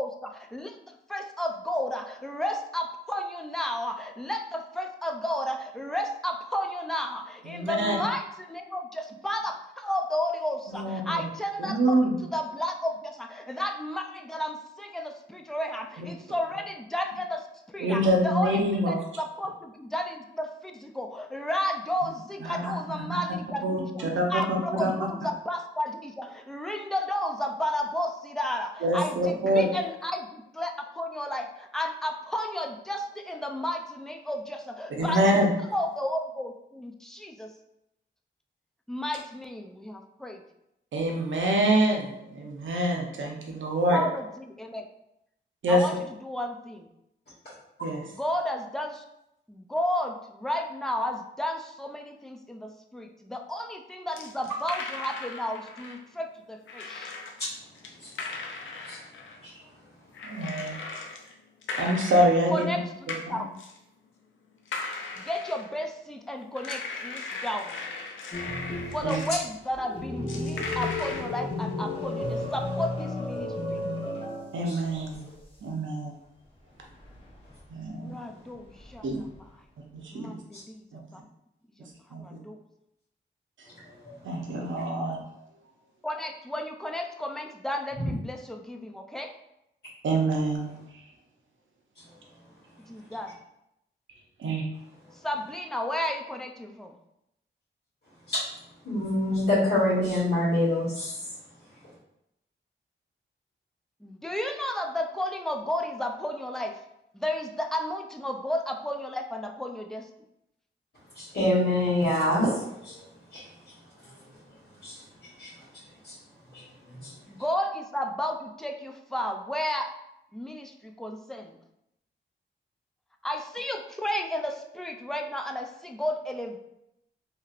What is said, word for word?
Let the face of God rest upon you now. Let the face of God rest upon you now. In the mighty name of Jesus, by the power of the Holy Ghost, I tell you that going to the blood of Jesus, that marriage that I'm seeing in the spiritual realm, it's already done in the spirit. The only thing that's supposed to be done is the physical. Rado zikadoza malikadoza. Abrodoza baskadija. Rindodoza barabosidara. I decree and I declare upon your life and upon your destiny in the mighty name of Jesus. By the power of the Holy Ghost, in Jesus' mighty name, we have prayed. Amen. Amen. Thank you, Lord. Yes. I want you to do one thing. Yes. God has done, God right now has done so many things in the spirit. The only thing that is about to happen now is to reflect to the faith. I'm sorry. Connect to the down. Get your best seat and connect to this down. For the words that have been released upon your life and upon you, to support this ministry. Amen. Amen. Thank you, Lord. Connect. When you connect, comment down. Let me bless your giving, okay? Amen. It is done. Amen. Sabrina, where are you connecting from? Mm, the Caribbean, Barbados. Do you know that the calling of God is upon your life? There is the anointing of God upon your life and upon your destiny. Amen. Yes. God is about to take you far where ministry concerned. I see you praying in the spirit right now, and I see God elevating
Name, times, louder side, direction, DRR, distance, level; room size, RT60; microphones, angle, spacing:
voice 1, 0.0-11.9 12.3-17.5 17.7-18.6 18.9-35.3 35.7-37.5 38.9-40.4 43.9-44.8 45.7-45.9 46.2-46.9 48.1-49.0 49.5-57.1 62.5-63.5 65.2-67.8 68.9-73.8 78.0-79.1 80.1-81.2 82.2-82.6 86.0-89.3 92.9-93.3 95.2-97.0 104.0-106.8 107.1-110.1 117.3-119.9 120.3-121.6 123.2-126.6, left 1 dB, ahead, 3 dB, 0.3 m, -32 dB
voice 2, 7.4-8.0 10.7-11.2 11.6-12.1 16.0-16.1 17.8-19.0 22.4-22.8 23.6-24.9 28.8-29.7 35.0-35.5 40.9-44.0 45.6-45.8 47.8-48.0 60.3-60.8 61.8-62.7 63.3-63.4 69.0-69.2 74.5-75.2 75.6-76.1 77.7-78.1 79.0-79.2 80.1-80.4 82.1-82.4 84.2-85.2 90.0-90.7 94.4-94.6, right 1 dB, 80° right, 0 dB, 0.6 m, -25 dB
sound 1, 54.1-56.0 56.7-57.4 57.7-59.4 60.1-61.3 61.6-62.4 63.1-63.3 63.6-63.8 64.7-65.8 66.5-69.4 70.3-71.3, left 3 dB, 80° left, 0.4 m, -38 dB
Happy Day in Beach Hand Pan, 68.3-74.8 75.1-75.2 76.9-77.6 78.7-79.4, left 2 dB, 30° left, 0.7 m, -33 dB
voice 3, 98.8-101.1 111.1-112.5 112.8-113.0 113.3-113.4 114.8-115.0 115.4-115.5 116.0-116.1 116.5-116.6 117.0-117.1, left 1 dB, 60° left, -10 dB, 1.4 m, -25 dB
3.0 x 2.8 x 2.4 m, 0.83 s
cardioid pair, 75°, 20 cm